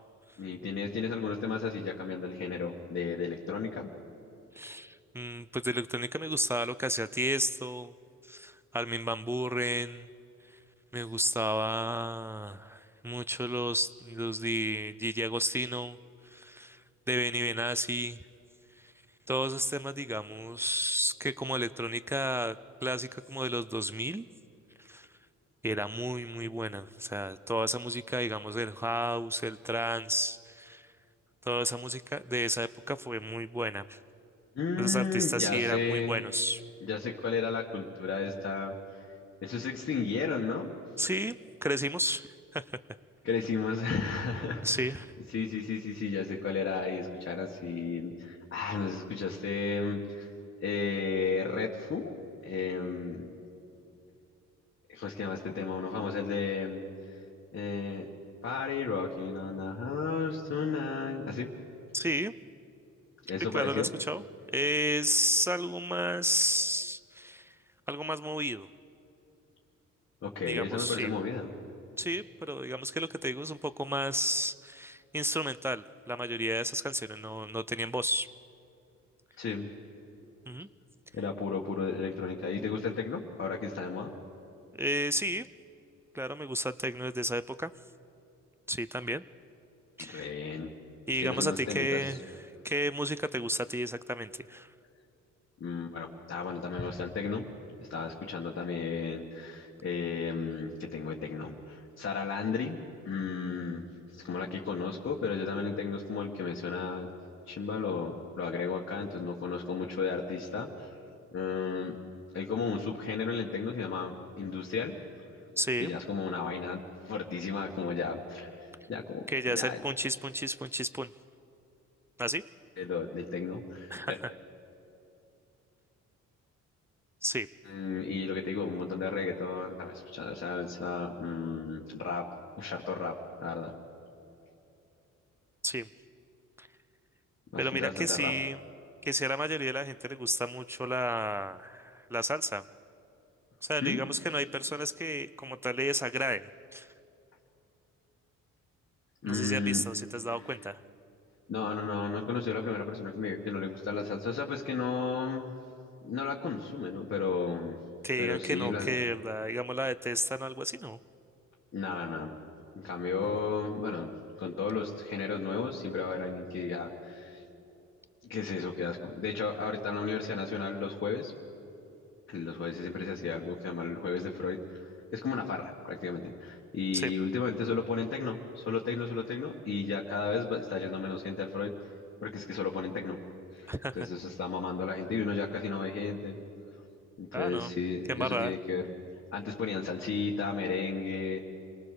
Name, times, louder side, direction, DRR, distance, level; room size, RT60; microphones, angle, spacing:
voice 1, 0.4-3.9 34.6-36.2 36.8-39.1 39.4-40.7 43.2-44.9 45.3-50.3 50.6-52.1 52.4-53.3 54.9-56.8 57.1-57.2 57.5-58.1 58.4-61.5 63.3-63.9 70.2-71.5 79.4-79.7 81.1-84.1 90.0-90.7 91.2-92.2 95.6-97.5 97.8-102.8 103.0-103.8 104.1-107.1 107.5-111.0 111.3-111.9 112.3-114.9 115.8-119.8 122.8-124.2 127.7-132.3 132.6-133.1 133.4-133.7 137.5-138.3 143.8-144.0 149.2-149.8 150.3-150.4 151.5-155.5 156.0-157.8 158.2-158.9 161.7-162.3 162.7-164.1 164.4-167.4 168.2-171.3 172.3-181.7 182.2-183.2 183.5-183.7 184.0-186.4 187.2-188.8 189.3-191.4, left 5 dB, 45° left, -2 dB, 1.8 m, -34 dB
voice 2, 4.5-7.9 8.3-10.1 10.9-16.0 16.2-16.8 17.1-18.2 18.8-18.9 19.3-24.3 24.8-25.1 25.6-30.9 31.4-34.0 34.8-36.6 41.0-42.3 42.5-42.6 44.6-45.1 61.9-62.3 63.5-64.2 64.5-67.5 67.9-68.7 70.5-71.1 72.0-78.3 80.5-80.7 84.8-85.5 86.1-87.7 88.7-89.2 90.0-90.3 91.1-92.2 92.6-94.7 115.6-115.9 119.3-121.1 122.2-122.4 123.9-124.1 127.2-127.5 135.6-135.9 136.6-136.7 137.6-138.6 139.0-142.6 143.6-146.9 149.3-150.8 158.0-161.0 176.9-177.1 183.7-184.0 187.3-187.7 188.1-188.5, equal, 10° right, 15 dB, 0.4 m, -32 dB
27.5 x 19.0 x 6.8 m, 2.9 s
cardioid pair, 90°, 30 cm